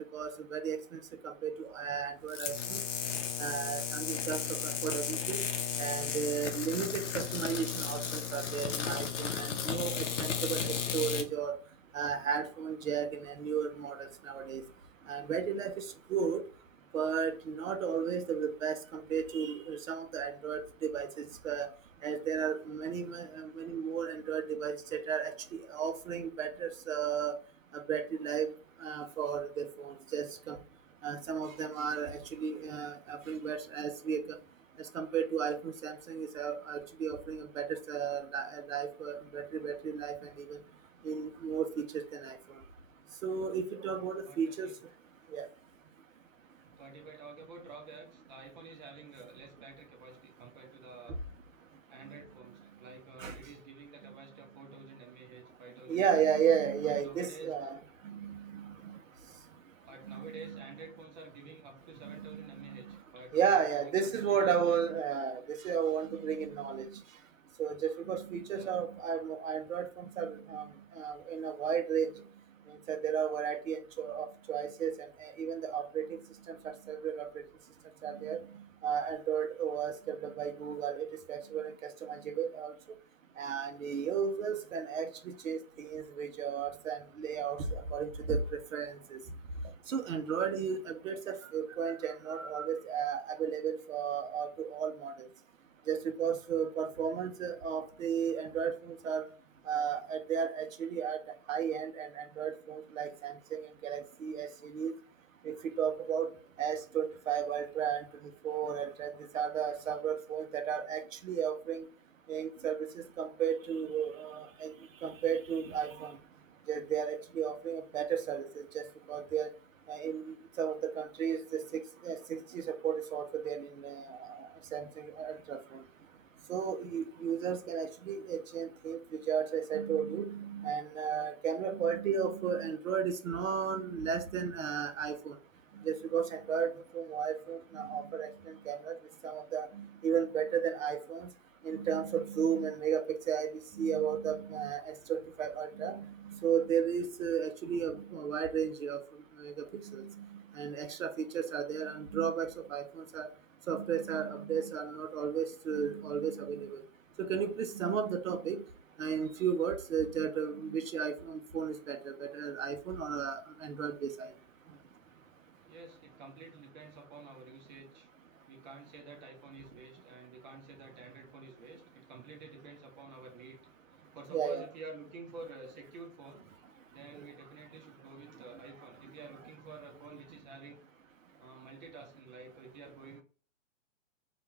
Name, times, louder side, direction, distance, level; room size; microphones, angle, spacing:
voice 1, 0.0-2.8 3.4-5.4 5.8-11.6 11.9-14.6 15.1-16.4 16.9-21.7 22.0-27.3 27.7-28.5 28.8-30.6 31.0-34.4 34.9-40.6 41.0-41.9 42.1-42.4 43.2-44.7 45.3-45.5 53.2-53.3 55.9-57.8 58.0-59.0 60.1-60.6 62.0-62.8 63.3-66.9 67.6-70.7 71.0-72.1 72.9-76.1 76.6-77.3 78.0-78.4 78.8-82.7 83.4-88.4 88.7-89.2 89.9-95.3 95.9-99.2 99.7-101.2 101.5-104.9 105.5-106.3 106.6-108.0 108.4-111.9 112.3-114.7 115.0-116.1 116.7-118.5 118.7-119.5 119.9-124.4 124.7-124.9 125.2-125.6 126.5-129.0 129.3-135.4 135.8-136.7 136.9-139.0 139.2-141.3 141.6-143.5 143.8-149.0 149.4-150.3 150.6-153.3 153.7-156.8 157.2-158.6 159.0-164.3 174.3-174.6, right 7 dB, 90° right, 0.6 m, -34 dB
sound 1, 2.3-11.3, left 8 dB, 70° left, 0.6 m, -34 dB
voice 2, 44.2-44.8 46.6-51.2 51.9-56.3 56.8-57.5 59.9-64.9 68.5-68.8 165.7-168.1 168.5-173.6 174.1-176.5 176.9-180.8 181.4-183.2, right 3 dB, 35° right, 0.7 m, -50 dB
2.4 x 2.2 x 2.9 m
hypercardioid pair, 140°, 38 cm